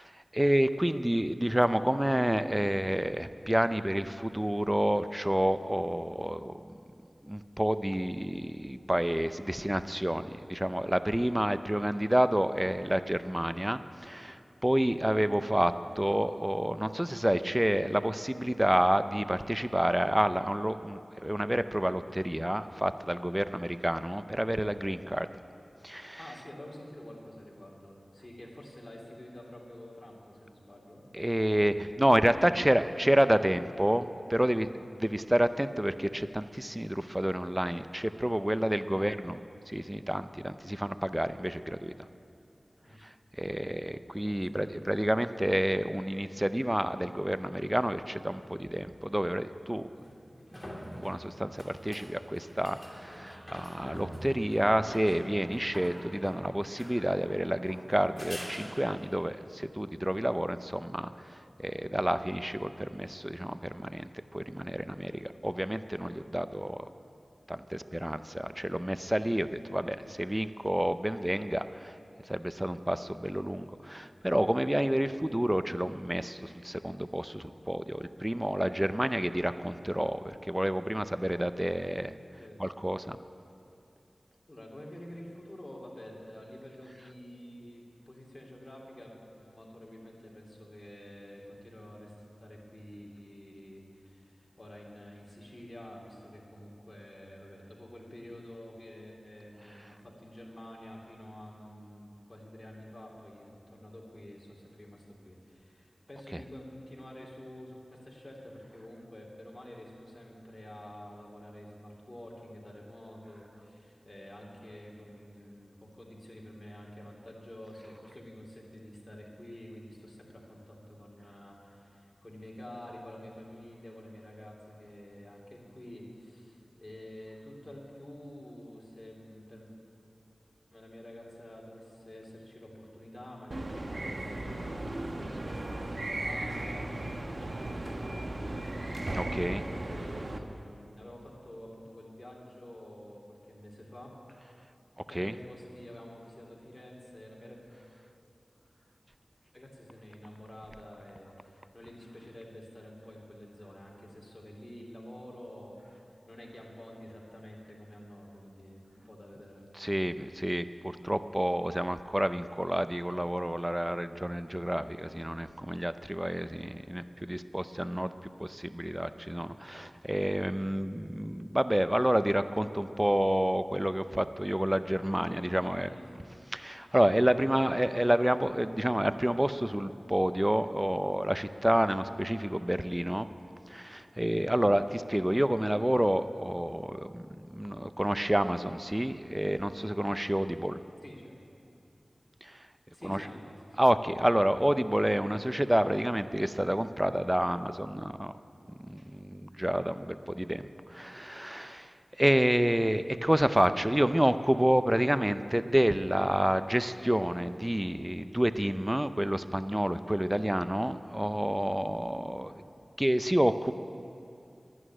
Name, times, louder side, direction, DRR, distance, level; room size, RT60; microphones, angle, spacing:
voice 1, 0.0-6.5 7.2-25.3 25.8-26.2 31.1-34.7 34.9-39.4 39.7-41.9 43.0-43.1 43.4-49.9 50.9-66.9 67.5-71.9 72.3-82.1 82.6-83.2 139.1-139.6 145.1-145.3 159.8-168.1 168.4-175.9 176.5-183.3 183.7-190.8 192.4-192.6 193.0-193.2 193.8-198.3 198.9-200.6 200.9-212.5 213.0-213.7, right 1 dB, 10° right, 11 dB, 0.5 m, -29 dB
voice 2, 26.2-31.0 32.4-32.8 34.4-35.1 38.7-39.3 42.8-43.0 44.3-44.4 70.0-70.1 75.0-75.2 82.4-82.6 84.5-129.7 130.7-144.2 145.1-147.6 149.5-159.7 175.3-176.2 191.0-191.3 192.9-193.9 200.1-200.2 212.5-212.6, left 1 dB, 30° left, -2 dB, 3.3 m, -48 dB
sound 1, 48.6-48.7 50.0-59.2 62.6-62.7, equal, 10° left, 3.0 m, -46 dB
sound 2, 133.5-140.4, right 1 dB, 60° right, 1.1 m, -36 dB
11.5 x 11.5 x 9.9 m, 2.6 s
wide cardioid pair, 70°, 0 cm